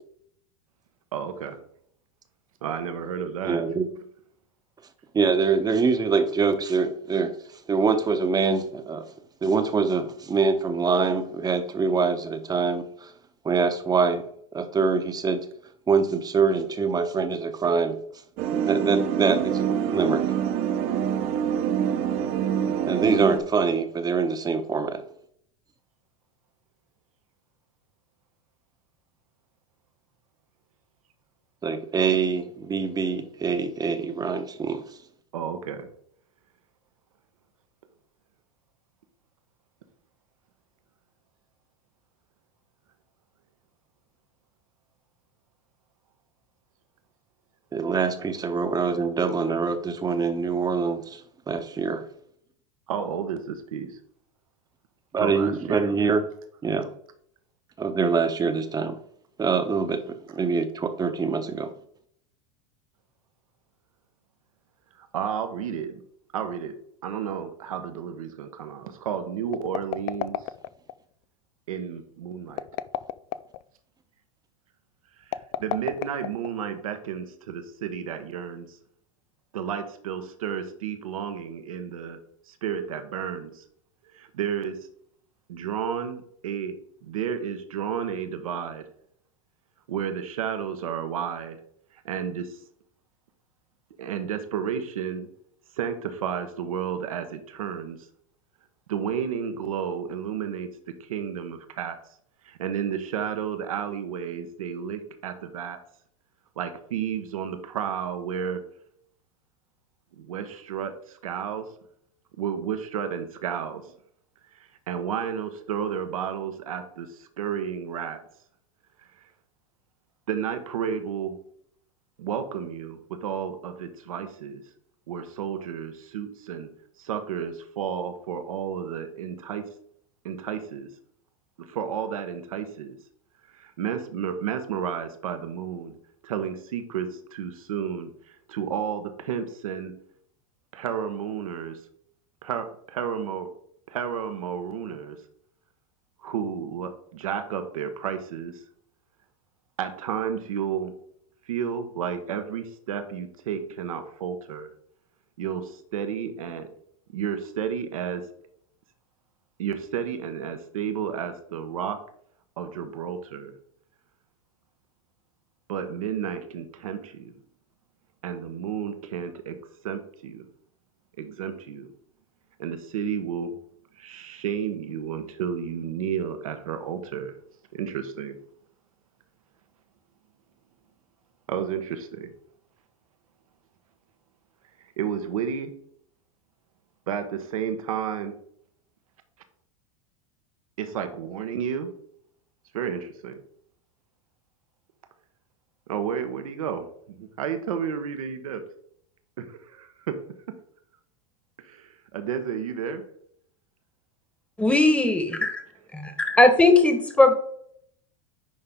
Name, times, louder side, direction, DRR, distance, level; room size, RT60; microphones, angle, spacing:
voice 1, 1.1-1.6 2.6-3.6 35.3-35.9 52.9-54.0 55.2-56.1 64.9-66.0 66.3-66.7 67.0-70.4 71.7-72.7 75.3-78.8 79.5-82.2 82.5-83.6 84.1-84.8 85.5-86.7 87.0-88.9 89.9-91.6 91.9-92.6 94.0-95.3 95.7-98.0 98.9-100.7 101.0-102.0 102.4-105.8 106.6-108.6 110.2-111.6 112.4-113.9 114.9-118.2 119.1-119.3 120.3-121.4 122.2-124.6 125.1-126.7 127.0-129.6 130.2-130.9 131.6-133.0 133.5-136.0 136.2-139.9 140.7-141.8 142.4-143.5 143.9-145.2 146.2-148.6 149.8-150.9 151.5-154.7 155.4-156.7 157.1-158.2 159.6-162.0 162.6-163.5 165.7-167.4 168.2-169.6 169.8-170.5 171.2-171.9 172.6-173.6 173.9-177.3 177.7-178.4 181.5-182.3 185.0-185.7 187.1-188.4 190.8-191.9 192.7-193.4 195.9-198.6 199.4-200.2 201.6-203.0, right 8 dB, 85° right, 8 dB, 1.1 m, -32 dB
voice 2, 3.4-3.9 5.1-7.3 7.7-9.0 9.4-13.1 13.4-14.2 14.5-15.4 15.9-17.9 18.5-20.3 22.9-25.0 31.6-34.8 47.7-51.2 51.5-52.0 55.1-56.2 56.6-56.9 57.8-58.9 59.4-61.7, right 5 dB, 20° right, 8 dB, 1.0 m, -24 dB
sound 1, 18.4-23.4, right 9 dB, 55° right, 1.0 m, -25 dB
sound 2, 69.5-70.9 72.5-73.6 75.2-76.8, left 13 dB, 60° left, 0.4 m, -32 dB
voice 3, 204.6-205.6 205.9-207.3, left 2 dB, 5° left, 7 dB, 1.4 m, -19 dB
10.5 x 3.9 x 3.7 m, 0.65 s
hypercardioid pair, 100°, 17 cm